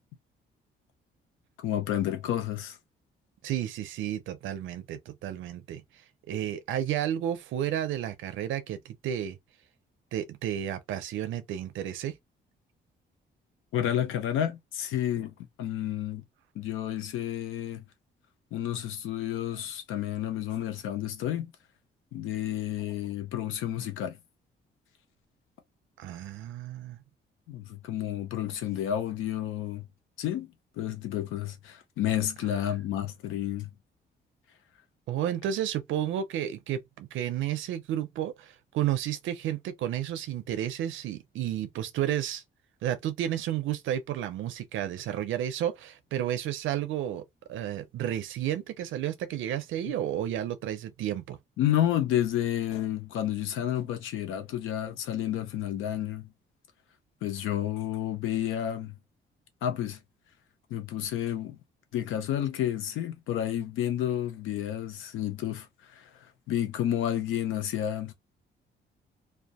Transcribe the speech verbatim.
como aprender cosas. Sí, sí, sí, totalmente, totalmente. Eh, ¿hay algo fuera de la carrera que a ti te, te, te apasione, te interese? Fuera de la carrera, sí, mm, yo hice unos estudios también en la misma universidad donde estoy, de producción musical, Ah, como producción de audio, sí, todo ese tipo de cosas. Mezcla, mastering. oh, entonces supongo que, que, que en ese grupo conociste gente con esos intereses y, y pues tú eres, o sea, tú tienes un gusto ahí por la música, desarrollar eso, pero eso es algo eh, reciente que salió hasta que llegaste ahí o, o ya lo traes de tiempo. No, desde cuando yo estaba en el bachillerato, ya saliendo al final de año, pues yo veía, ah, pues me puse de caso al que sí, por ahí viendo videos en YouTube, vi como alguien hacía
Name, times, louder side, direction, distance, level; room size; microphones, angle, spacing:
voice 1, 1.6-2.8 13.7-16.2 16.5-17.8 18.5-21.5 22.1-24.2 27.5-29.8 30.2-33.7 51.6-56.3 57.2-58.9 59.6-60.0 60.7-61.6 61.9-66.1 66.5-68.1, left 11 dB, 90° left, 0.6 m, -30 dB
voice 2, 3.4-5.8 6.3-9.4 10.1-12.1 26.0-27.0 35.1-42.4 42.8-47.2 47.5-51.4, right 11 dB, 80° right, 0.5 m, -32 dB
2.6 x 2.2 x 2.4 m
cardioid pair, 90°, 20 cm